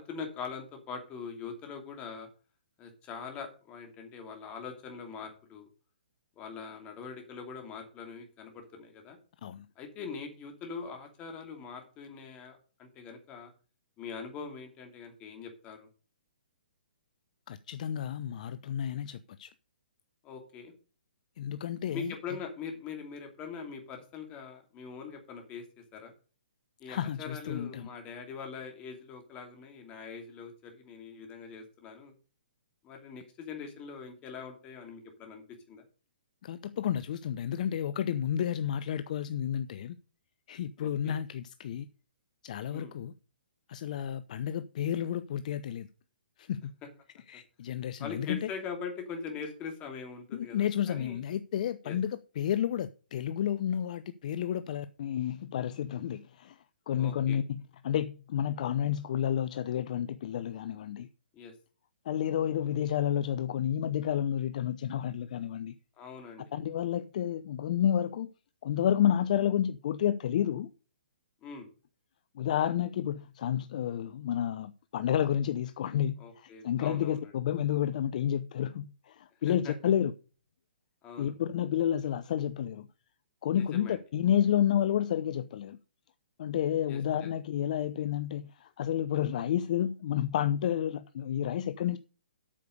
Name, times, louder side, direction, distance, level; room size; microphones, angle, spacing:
voice 1, 0.0-2.3 2.8-5.7 6.4-9.2 9.8-13.5 14.0-15.9 20.2-20.7 21.9-25.6 25.9-26.1 26.8-32.1 32.8-35.8 40.8-41.2 42.7-42.9 48.0-51.2 51.8-52.0 57.0-57.4 61.3-61.5 66.0-66.5 71.4-71.7 76.2-77.3 79.5-79.7 81.0-81.3 83.5-84.0 86.9-87.3, left 5 dB, 25° left, 2.7 m, -42 dB
voice 2, 17.5-19.5 21.4-22.1 26.9-27.9 36.4-40.0 40.5-41.9 42.4-43.1 43.7-45.9 46.4-46.7 47.3-48.5 50.3-52.1 52.4-56.6 56.9-61.1 62.1-65.8 66.5-68.3 68.6-70.7 72.4-80.1 81.2-82.9 83.4-85.8 86.4-92.0, left 10 dB, 50° left, 0.6 m, -30 dB
8.5 x 6.7 x 6.6 m
hypercardioid pair, 135°, 5 cm